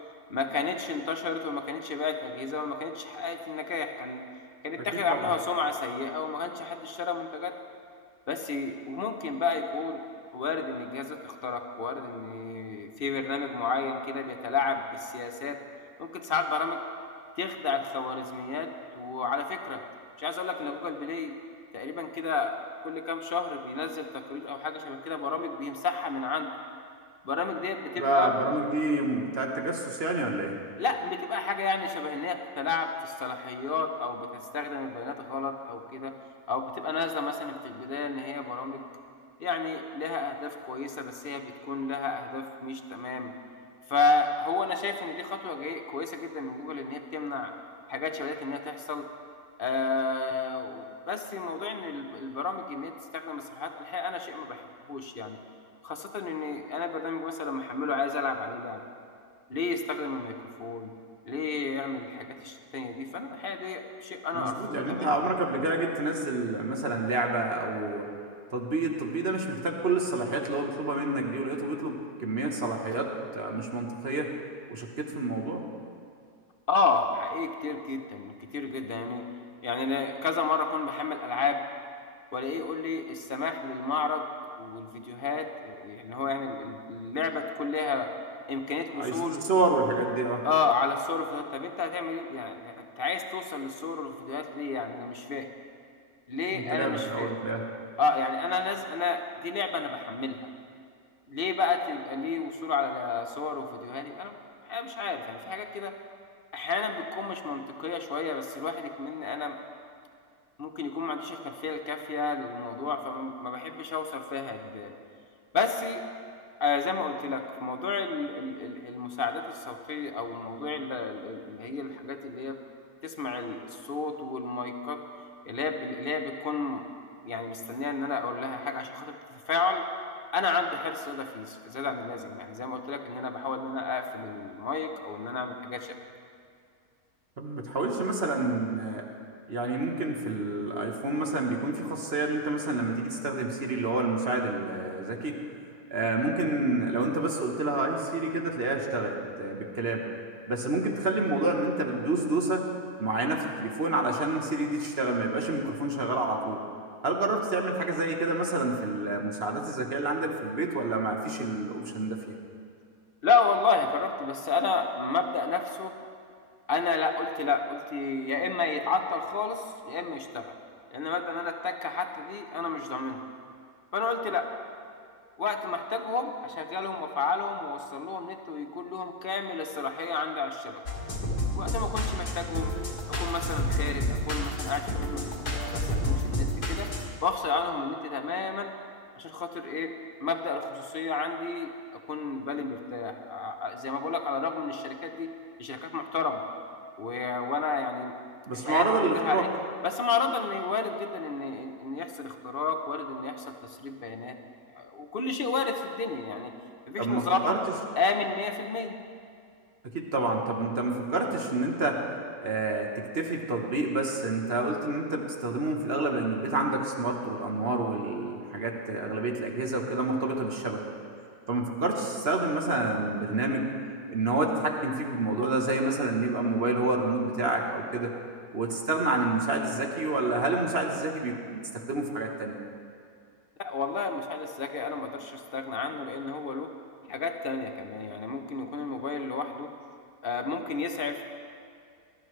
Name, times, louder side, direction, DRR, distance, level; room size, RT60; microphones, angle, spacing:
voice 1, 0.3-4.2 4.6-7.6 8.3-10.0 10.3-15.6 16.0-16.8 17.4-18.7 18.9-19.8 20.2-21.4 21.7-26.5 27.2-28.3 30.8-36.1 36.5-38.8 39.4-43.3 43.9-47.5 47.9-49.0 49.6-55.4 55.8-58.8 59.5-60.9 61.3-65.3 76.7-79.2 79.6-81.6 82.3-84.3 84.6-88.1 88.5-89.4 90.4-95.5 96.3-97.3 98.0-100.5 101.3-104.4 104.6-106.0 106.5-109.6 110.6-114.9 115.5-116.0 116.6-122.6 123.0-125.0 125.4-126.9 127.2-129.8 130.3-135.9 163.2-166.0 166.7-170.6 170.9-173.2 173.9-174.5 175.4-180.8 181.5-182.7 183.1-186.9 187.2-188.8 189.2-189.9 190.2-195.3 195.6-196.4 197.0-198.1 198.5-199.5 199.8-204.4 204.7-206.5 206.9-207.6 208.0-209.0 233.6-236.7 237.1-239.7 240.2-241.2, left 4 dB, 45° left, 6 dB, 0.8 m, -31 dB
voice 2, 4.8-5.3 28.0-30.6 64.3-68.1 68.5-74.4 74.7-75.6 88.9-90.4 96.5-97.6 137.4-139.0 139.5-145.4 145.9-150.0 150.5-152.7 153.0-156.6 157.0-162.3 198.5-199.4 207.0-207.6 209.8-212.0 212.4-220.8 221.5-223.7 224.1-228.1 228.5-232.6, right 2 dB, 45° right, 2 dB, 1.4 m, -28 dB
sound 1, 180.9-187.0, left 1 dB, 75° left, 2.3 m, -30 dB
20.5 x 12.0 x 3.3 m, 2.3 s
omnidirectional pair, 1.7 m